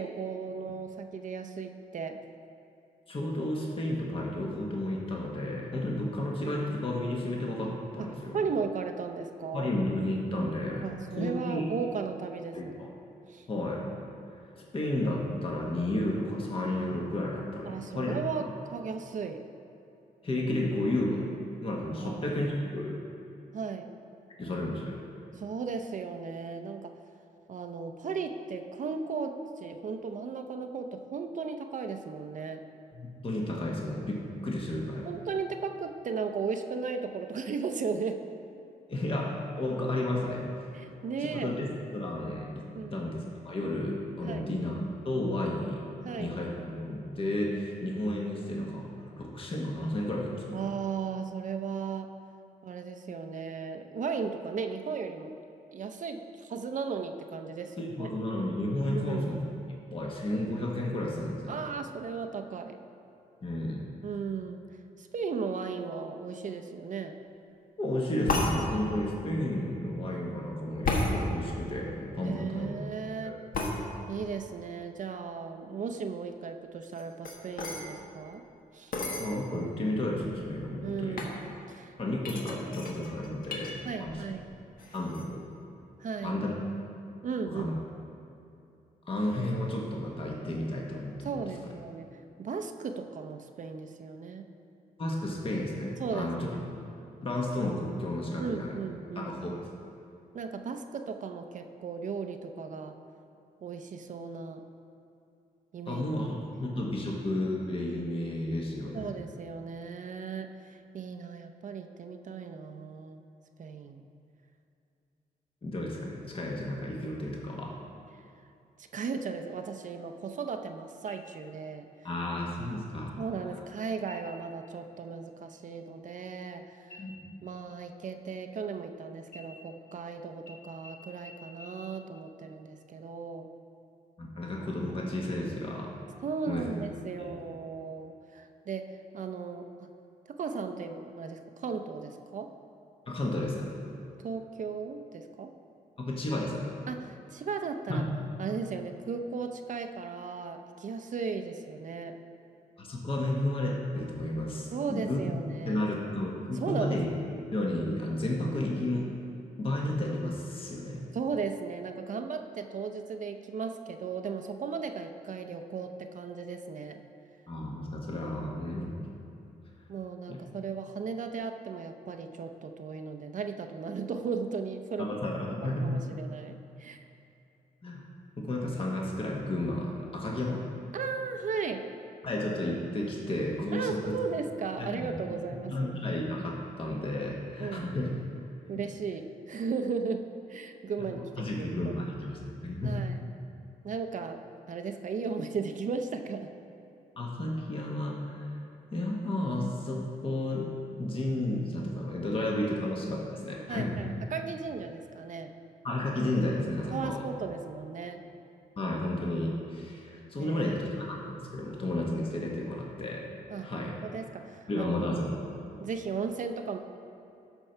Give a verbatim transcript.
この先で安いって。ちょうどスペインとパリ両方とも行ったので、本当に物価の違いっていうか身に染みて分かったんですよ。パリも行かれたんですか？パリも無事に行ったんで、あ、それは豪華な旅ですね。はい。スペインだったらにユーロかさんユーロくらいだったら、あ、そパリだれはったら安い。平気でごユーロ、まあなんかはっぴゃくえん近くはい。されるんですよ。そうですよね。なんか、あの、パリって観光地、本当真ん中の方って本当に高いですもんね。本当に高いです。もうびっくりするぐらい。本当に高くってなんか美味しくないところとかありますよね。いや、多くありますね。ちょっとレねストラン行っえ。うん。たんですけど、まあ、夜、あの、はい。ディナーとワインはい。にはい頼んで、日本円にしてなんかろくせんかななせんくらいしましたね。ああ、それは、あれですよね。ワインとかね、日本よりも安いはずなのにって感じですよね。安いはずなのに、日本円換算するといっぱいせんごひゃくえんくえんくらいするんですよね。ああ、それは高い。うん。うん。スペインもワインは美味しいですよね。まあ美味しいですよ。本当にスペインのワインがなんかもういつも美味しくて、パンパン頼んでたんで。へえ、いいですね。じゃあ、もしもう一回行くとしたらやっぱスペインですか？まあ、なんか行ってみたいですね、スペインも本当に。うん。まあ、にこしか行ったことないので、はい、あの、はい。ハンブルク、はい。アンダルうん、とか、うん。あの辺はちょっとまた行ってみたいと思ってるんそうでですかね。すよね。バスクとかもスペインですよね。バスク、スペインですね。そうあの、ちょっとですね。フランスとの国境の近くにあうん、うん、る、あのうん。方ですね。なんかバスクとかも結構料理とかが美味しそうなイあ、メージもう、あですね。本当美食で有名ですよそうでね。すよね。いいな、やっぱり行ってみたいな、スペイン。どうですか近いうちなんか行く予定とかは。近いうちはです。私今子育て真っ最中で、ああ、そうですか。そうなんです。海外はまだちょっと難しいので、まあ行けて、去年も行ったんですけど、北海道とかくらいかなと思ってるんですけど、なかなか子供が小さいうちはそう無理なんですなんで。よ。で、あの、あ、高さんと今、あれですか、関東ですか？あ、関東です。東京ですか？あ、これ千葉です。あ、千葉だったら、あれですよね、空港近いから行きやすいですよね。あそこは恵まれてると思います。そうですよ群馬ってなね。ると、空そうなんです。港まで行くように、あの全泊行きも場合によってありますよね。そうですね。なんか頑張って当日で行きますけど、でもそこまでが一回旅行って感じですね。ああ、それは、うん。もうなんかそれは羽田であってもやっぱりちょっと遠いので、成田となると本当にそれこあ、そそ遠いかもしれない。僕なんかさんがつくらい群馬の赤城山はい。はい、ちょっと行ってきて、あ、高速そうですか。ありがとうございます。さんじかんくらいかかったんで、うん。嬉しい。群馬に来てく初めて群馬れて。に行きましたね。はい。なんか、あれですか、いい思い出できましたか？赤城山、いや、まあ、あそこ、神社とかね、ドライブ行って楽しかったですね。はいはい。赤城神社ですかね。赤城神社ですね、あそパワースポこは。ットですもんね。はい、本当に、それまで行くときなかったんですけども、友達に連れてってもらって、あ、はい。本当ですか。あの、車も出せた。ぜひ温泉とか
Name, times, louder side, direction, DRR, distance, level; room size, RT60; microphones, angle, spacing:
voice 1, 0.0-2.2 8.0-9.7 10.8-12.8 13.3-13.5 17.7-18.5 18.7-19.4 22.0-22.2 23.5-23.9 25.3-26.9 27.5-32.6 35.0-38.2 40.7-41.6 42.8-43.0 44.3-44.5 46.0-46.3 50.5-52.1 52.6-55.4 55.7-58.1 58.9-59.3 61.5-62.8 64.0-64.6 65.0-67.1 72.2-73.4 74.1-78.4 78.7-78.9 80.8-81.9 83.9-84.5 86.0-86.4 87.2-87.7 91.2-92.1 92.4-94.4 96.0-96.3 98.4-99.3 100.3-102.9 103.6-104.6 105.7-106.0 106.5-106.7 108.9-110.5 110.9-113.2 113.6-114.0 118.9-121.9 123.2-127.0 127.4-133.5 136.2-138.8 139.1-139.9 140.3-142.5 144.2-145.5 146.9-148.0 148.4-152.1 154.7-155.8 156.5-157.0 161.1-167.0 169.9-175.1 175.6-177.0 180.9-181.8 183.7-185.9 187.6-187.9 188.7-190.2 190.5-191.2 191.6-191.9 192.8-193.2 193.8-194.4 194.7-196.5 203.7-205.5 206.9-208.2 210.4-210.7 213.5-215.1 215.8-216.8, right 5 dB, 55° right, 6 dB, 0.5 m, -36 dB
voice 2, 3.1-8.4 9.5-11.6 12.5-12.9 13.5-13.8 14.7-18.5 20.2-21.3 21.6-23.0 24.4-25.0 32.9-35.1 38.9-40.7 41.2-42.6 42.9-45.8 46.2-50.7 57.8-59.4 59.9-61.6 63.4-63.8 67.8-72.7 73.2-73.4 79.2-81.2 82.0-84.2 84.9-85.5 86.2-86.5 87.5-87.8 89.1-91.7 95.0-96.5 97.2-98.8 99.1-99.7 105.9-109.1 115.6-117.7 122.0-123.6 127.0-127.1 134.2-135.9 136.5-136.7 137.2-137.4 143.1-143.7 146.0-146.7 147.9-148.0 152.8-155.3 155.6-157.1 157.5-159.1 159.6-161.0 167.5-169.1 170.3-170.4 175.0-176.0 177.8-178.0 178.4-180.6 182.2-184.2 184.8-185.1 185.5-188.2 191.0-193.1 197.2-198.6 198.9-200.7 201.0-204.1 205.8-207.2 208.8-213.2 213.6-214.0 214.7-215.3, left 1 dB, 35° left, -2 dB, 1.2 m, -32 dB
sound 1, 68.3-68.5 70.8-71.1 73.5-73.8 76.8-77.8 78.9-79.3 80.0-80.1 80.2-80.6 81.1-81.4 82.2-83.7 84.0-84.5 84.8-85.2, left 2 dB, 65° left, 1.3 m, -32 dB
sound 2, 121.1-121.7 122.1-122.2 122.8-123.3 124.0-124.5 124.9-125.2 125.5-126.6 126.9-128.9 129.3-130.1 130.5-130.6 130.8-130.9 131.2-131.3 131.6-131.7, left 2 dB, 85° left, 2.2 m, -52 dB
13.0 x 4.5 x 5.5 m, 2.7 s
cardioid pair, 115°, 15 cm